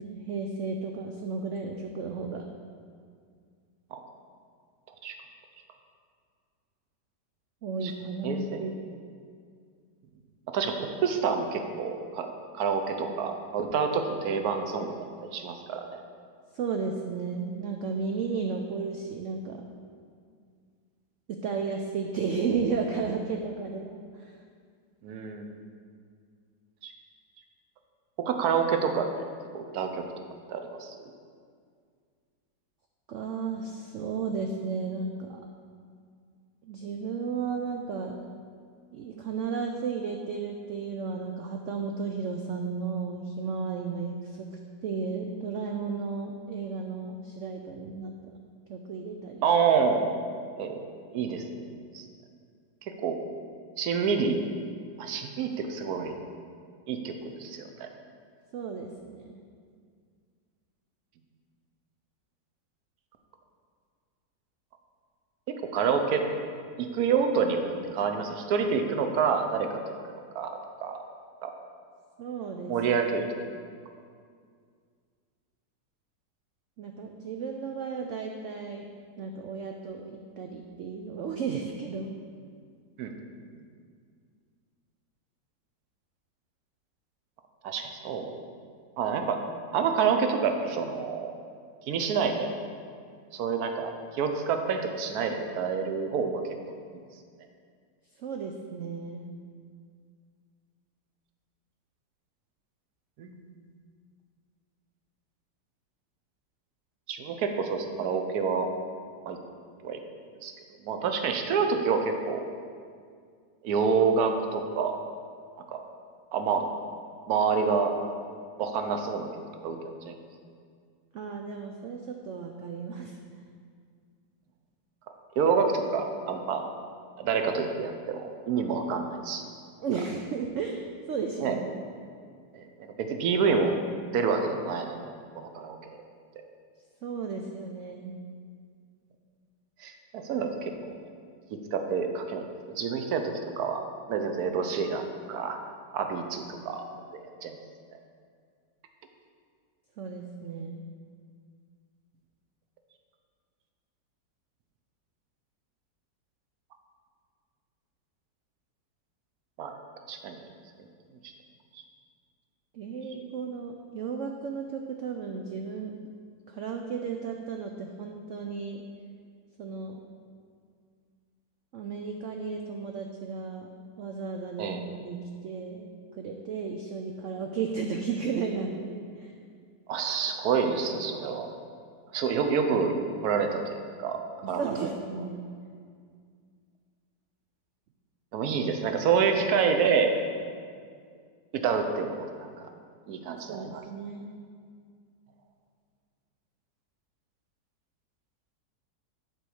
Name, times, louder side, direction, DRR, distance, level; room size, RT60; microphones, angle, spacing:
voice 1, 0.0-2.5 7.6-8.9 16.5-19.6 21.3-24.3 33.1-35.4 36.6-38.2 38.9-48.1 48.7-49.4 58.5-59.4 72.2-72.7 76.8-78.9 79.2-82.2 98.2-99.3 121.1-123.4 129.8-131.6 137.0-138.2 146.6-146.7 150.0-150.8 162.7-165.9 166.5-168.8 169.6-170.0 171.7-173.7 174.0-175.2 175.4-175.9 176.1-179.3 184.4-185.4 193.5-194.3, right 5 dB, 85° right, 3 dB, 0.6 m, -34 dB
voice 2, 8.2-8.6 10.5-12.3 12.5-16.0 25.0-25.5 26.8-26.9 28.3-29.2 29.5-30.0 30.5-31.0 49.4-50.2 50.6-50.8 51.1-52.1 53.0-53.2 53.8-54.4 54.9-56.1 56.9-57.9 65.5-66.2 66.8-69.7 70.3-71.0 71.4-71.5 72.7-73.3 83.0-83.1 87.6-88.3 89.0-89.4 89.7-91.3 91.9-92.5 93.3-96.4 103.2-103.5 107.1-108.7 109.2-109.4 109.8-110.0 110.4-110.5 110.8-112.4 113.6-115.0 115.7-115.8 116.3-116.7 117.3-118.0 118.6-119.3 119.6-119.8 120.1-120.2 125.4-126.6 127.2-129.4 131.4-131.6 132.5-132.7 133.0-133.8 134.1-135.9 139.8-140.7 141.5-142.4 142.8-145.6 145.9-146.8 147.4-147.6 159.6-159.7 160.1-160.4 161.2-161.3 174.6-174.8 179.9-181.5 182.1-182.9 183.2-184.2 184.5-184.9 188.3-190.1 191.5-192.3 192.6-192.7 193.1-193.8, right 6 dB, 65° right, 5 dB, 1.1 m, -28 dB
7.6 x 4.6 x 7.0 m, 2.1 s
omnidirectional pair, 1.9 m